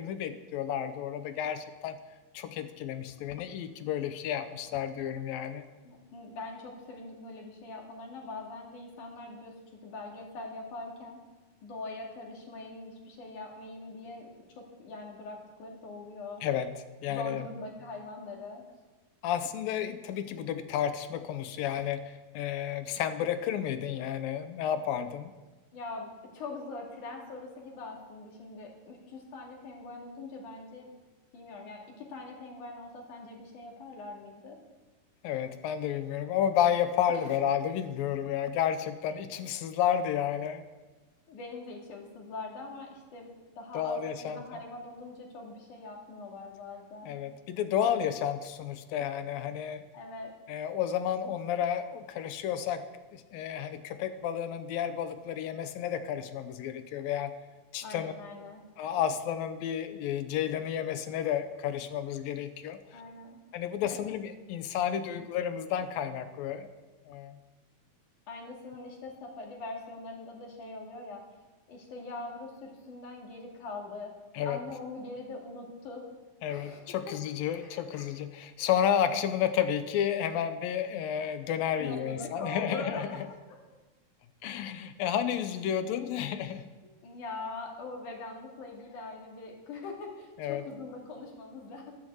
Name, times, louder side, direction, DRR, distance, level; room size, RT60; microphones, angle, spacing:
voice 1, 0.0-2.0 2.3-5.6 16.4-16.7 17.0-17.5 19.2-25.3 35.2-40.7 43.7-44.4 47.1-49.8 50.5-52.8 53.1-57.3 57.7-58.1 58.8-62.8 63.5-66.7 67.1-67.4 74.3-74.6 76.4-83.3 84.4-86.6 90.4-90.6, left 9 dB, 80° left, 10 dB, 2.5 m, -31 dB
voice 2, 5.8-9.6 9.8-11.2 11.6-16.4 17.1-18.6 25.7-30.9 31.3-34.6 37.1-37.4 41.3-43.3 43.6-47.2 49.9-50.3 57.8-58.6 62.9-63.4 63.9-64.0 65.1-65.2 68.3-71.2 71.7-74.1 74.5-76.1 76.5-77.1 77.5-78.1 81.8-83.6 87.0-91.9, left 3 dB, 60° left, 0 dB, 3.6 m, -42 dB
12.0 x 10.5 x 8.0 m, 1.2 s
omnidirectional pair, 4.2 m